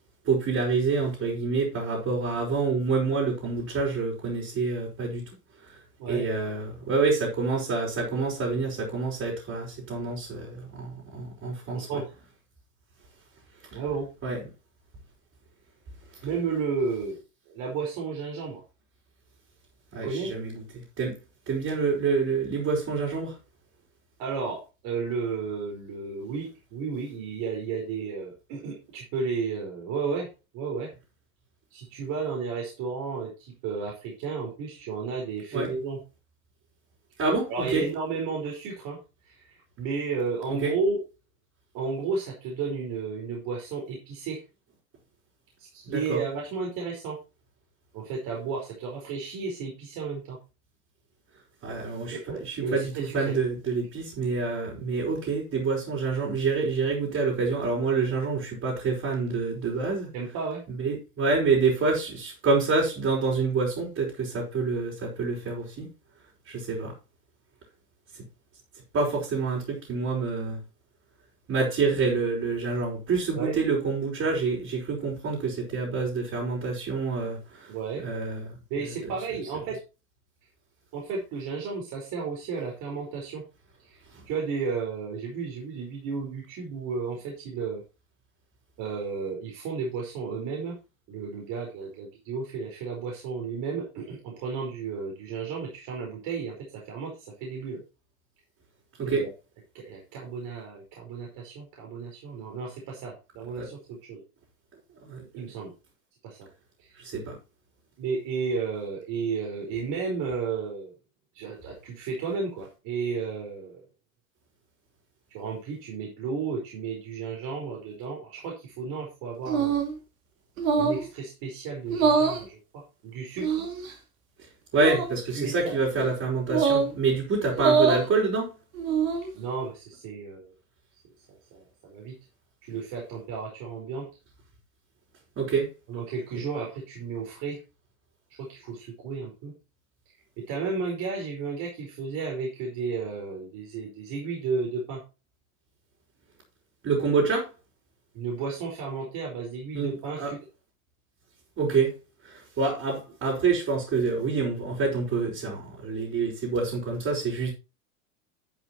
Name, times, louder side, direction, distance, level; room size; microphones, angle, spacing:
voice 1, 0.2-5.2 5.6-5.8 6.1-12.0 14.2-14.4 19.9-21.1 21.5-23.4 35.5-35.7 37.2-37.8 40.6-40.7 45.9-46.2 51.6-60.1 60.8-65.9 66.5-66.9 68.1-68.2 68.9-70.6 71.5-78.6 79.0-79.1 84.1-84.2 99.0-99.2 103.6-103.7 105.0-105.2 107.0-107.4 124.7-128.5 135.4-135.7 146.8-147.5 149.7-150.3 151.6-151.9 152.2-157.5, right 4 dB, 35° right, 5.4 m, -27 dB
voice 2, 13.7-14.1 16.2-17.2 17.5-18.6 20.0-20.3 24.2-30.3 30.5-30.9 31.7-36.0 37.5-39.0 39.2-41.0 41.7-44.4 45.6-47.2 47.9-50.4 52.1-53.3 60.1-60.6 73.4-73.6 77.7-78.0 78.7-79.8 80.9-83.4 83.8-84.0 84.3-87.8 88.8-90.8 91.1-97.8 99.0-99.3 99.7-104.2 105.2-105.7 106.2-106.5 106.8-107.0 108.0-110.9 111.3-113.8 115.3-119.7 120.8-123.6 125.3-125.7 129.3-130.5 131.2-131.3 131.5-132.1 132.7-134.1 135.9-137.6 138.4-139.5 140.4-145.0 148.1-150.4, right 5 dB, 50° right, 4.9 m, -33 dB
sound 1, 119.5-119.9 120.6-121.1 121.9-122.4 123.4-123.9 124.7-125.1 126.5-126.9 127.5-128.1 128.7-129.3, right 5 dB, 70° right, 3.6 m, -24 dB
12.0 x 9.3 x 3.0 m
hypercardioid pair, 95°, 42 cm